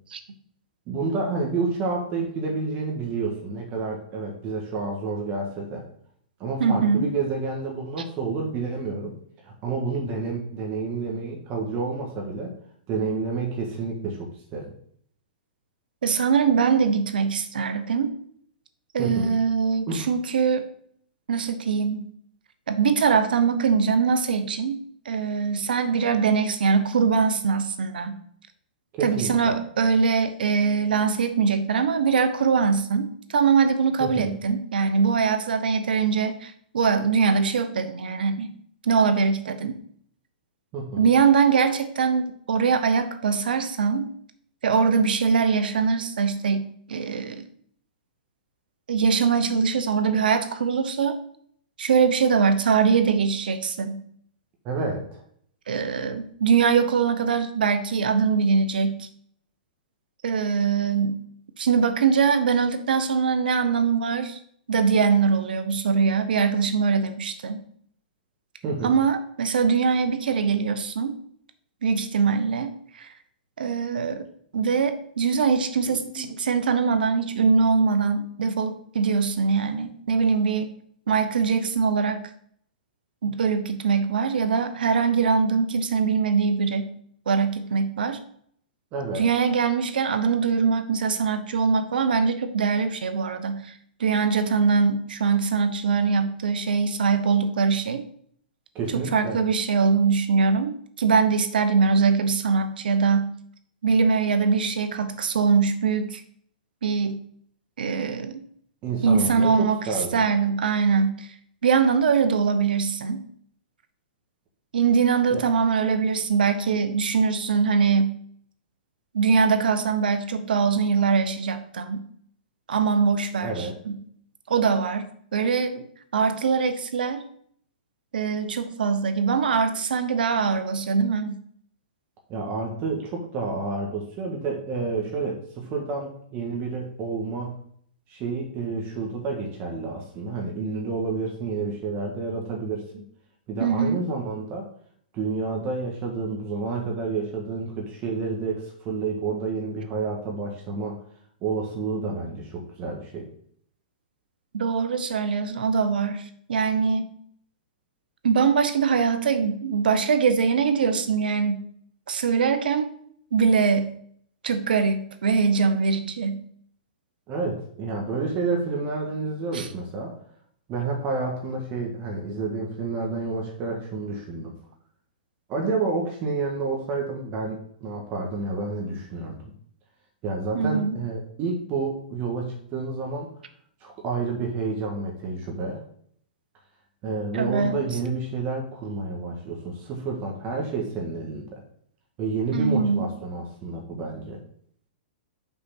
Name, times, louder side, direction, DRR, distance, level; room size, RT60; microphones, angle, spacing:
voice 1, 0.9-5.8 6.4-9.2 9.4-12.6 12.9-14.7 19.0-19.3 19.9-20.1 28.9-29.6 34.0-34.3 40.7-41.1 54.6-55.2 68.6-68.9 75.3-75.4 75.8-76.3 88.9-89.3 98.7-99.4 108.8-110.2 115.3-115.4 123.4-123.7 132.3-137.5 138.1-143.0 143.5-144.7 145.1-151.0 151.4-153.3 167.3-170.1 170.7-174.5 175.5-179.4 180.2-183.3 183.8-185.8 187.0-191.6 192.2-194.4, right 4 dB, 35° right, 1 dB, 1.4 m, -29 dB
voice 2, 6.6-7.1 16.0-18.1 18.9-20.7 21.3-22.1 22.7-24.8 25.1-28.2 29.0-38.5 38.8-39.8 41.0-44.1 44.6-47.5 48.9-51.2 51.8-54.0 55.7-59.1 60.2-61.2 61.6-64.4 64.7-67.6 68.8-71.1 71.8-72.7 73.0-73.1 73.6-74.3 74.5-80.7 81.1-82.2 83.2-86.9 87.3-88.2 89.1-93.7 94.0-98.0 98.9-103.3 103.8-106.2 106.8-107.2 107.8-108.3 109.0-109.8 110.1-111.3 111.6-113.2 114.7-118.1 119.1-122.0 122.7-124.0 124.5-125.8 126.1-127.2 128.1-131.4 143.6-144.0 154.5-156.2 156.5-157.1 158.2-161.6 162.1-162.9 163.3-163.9 164.4-166.4 169.5-169.7 180.5-180.9 187.3-187.8 192.5-193.0, right 5 dB, 80° right, 9 dB, 0.8 m, -22 dB
5.6 x 4.1 x 5.9 m, 0.62 s
hypercardioid pair, 125°, 5 cm